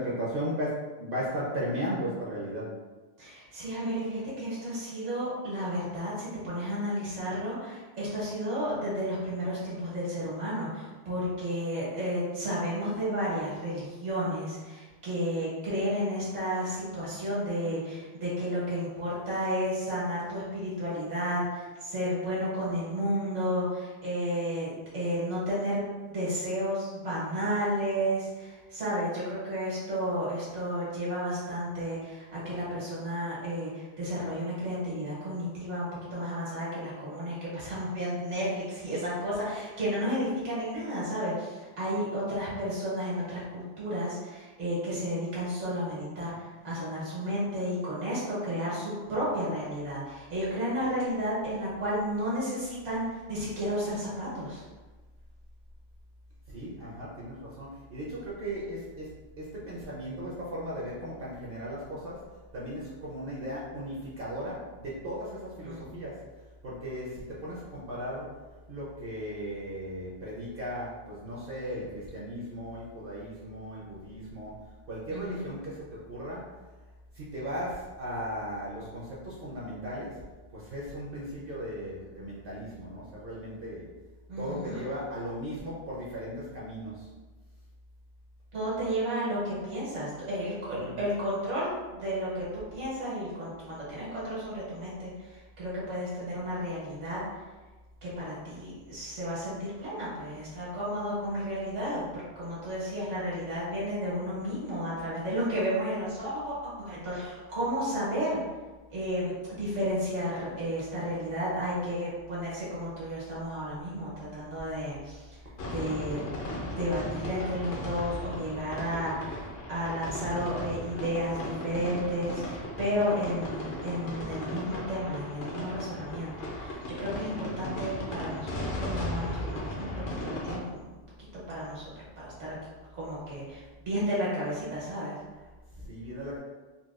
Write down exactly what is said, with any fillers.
interpretación va a estar permeando esta realidad. Sí, a ver, fíjate que esto ha sido, la verdad, si te pones a analizarlo, esto ha sido desde los primeros tiempos del ser humano, porque eh, sabemos de varias religiones que creen en esta situación de, de que lo que importa es sanar tu espiritualidad, ser bueno con el mundo, eh, eh, no tener deseos banales, ¿sabes? Yo creo que esto, esto lleva bastante a que la persona eh, desarrolle una creatividad cognitiva un poquito más avanzada que las comunes que pasamos viendo Netflix y esas cosas que no nos edifican en nada, ¿sabes? Hay otras personas en otras culturas eh, que se dedican solo a meditar, a sanar su mente y con esto crear su propia realidad. Ellos crean una realidad en la cual no necesitan ni siquiera usar zapatos. Sí, ajá, tienes razón. Y de hecho creo que es, es, este pensamiento, esta forma de ver como tan general las cosas, también es como una idea unificadora de todas esas filosofías. Porque si te pones a comparar lo que predica, pues no sé, el cristianismo, el judaísmo, el budismo, cualquier religión que se te ocurra, si te vas a los conceptos fundamentales, pues es un principio de, de mentalismo, ¿no? O sea, realmente todo te lleva a lo mismo por diferentes caminos. Todo te lleva a lo que piensas, el, el control de lo que tú piensas y cuando tienes control sobre tu mente, creo que puedes tener una realidad que para ti se va a sentir plena, pues estar cómodo con mi realidad, porque como tú decías, la realidad viene de uno mismo a través de lo que vemos en los ojos. Entonces, ¿cómo saber eh, diferenciar eh, esta realidad? Hay que ponerse como tú y yo estamos ahora mismo, tratando de, de, de debatir entre los dos o llegar a, a lanzar ideas diferentes, pero en, en el mismo tema, en el mismo razonamiento. Yo creo que es importante para nosotros, un poquito para nosotros, para estar aquí como que bien de la cabecita, ¿sabes? Sí, bien de la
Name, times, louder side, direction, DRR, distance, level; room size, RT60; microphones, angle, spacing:
voice 1, 0.0-2.7 56.5-59.1 59.4-62.2 62.5-66.2 66.6-68.3 68.7-74.6 74.9-76.4 77.2-80.2 80.5-83.9 84.4-87.0 90.8-91.0 135.8-136.4, equal, 55° right, -6 dB, 0.8 m, -36 dB
voice 2, 3.2-54.6 65.6-65.8 75.1-75.4 84.3-84.9 88.5-97.3 98.0-102.0 102.3-108.4 108.9-115.3 115.7-116.3 116.8-130.8 131.5-132.5 132.9-135.2, equal, 75° right, -8 dB, 1.5 m, -32 dB
Fireworks Finale, 115.6-130.6, left 1 dB, 55° left, 0.7 m, -36 dB
3.9 x 2.3 x 2.3 m, 1.3 s
omnidirectional pair, 1.2 m